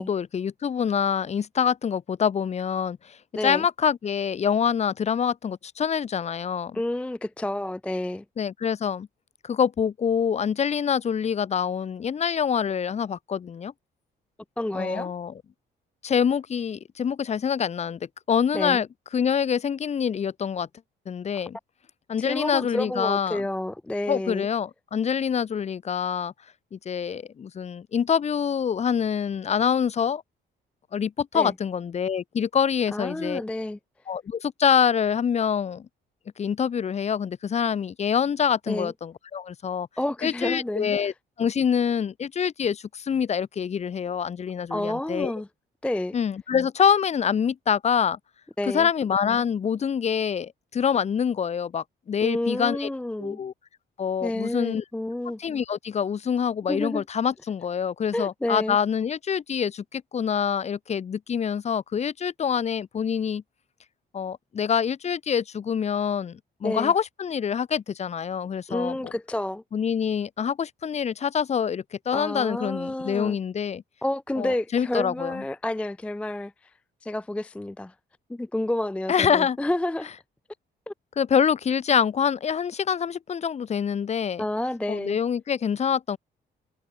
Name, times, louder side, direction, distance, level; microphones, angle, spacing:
voice 1, 0.0-6.8 8.4-9.1 9.4-13.7 14.7-15.3 16.0-18.0 18.3-18.9 19.1-20.7 21.1-21.6 22.1-23.4 24.1-26.3 26.7-30.2 30.9-33.4 34.1-35.9 36.4-39.9 40.2-41.1 41.4-45.3 46.1-48.2 48.7-52.9 53.2-53.5 54.0-54.8 55.4-63.4 64.1-69.1 69.7-73.8 74.4-75.4 79.1-79.6 81.2-84.4 84.9-86.2, left 7 dB, 35° left, 1.0 m, -25 dB
voice 2, 3.4-3.7 6.7-8.2 14.6-15.1 18.5-18.8 22.2-24.5 31.3-31.5 32.9-33.8 38.7-38.9 40.0-40.9 44.7-45.5 45.8-46.1 48.6-48.9 52.2-53.4 54.2-55.4 56.7-57.0 58.1-58.8 66.6-66.9 68.7-69.6 72.1-73.4 74.0-76.7 77.0-77.9 78.3-80.1 80.9-81.0 84.4-85.2, left 1 dB, 5° left, 0.4 m, -29 dB
cardioid pair, 140°, 19 cm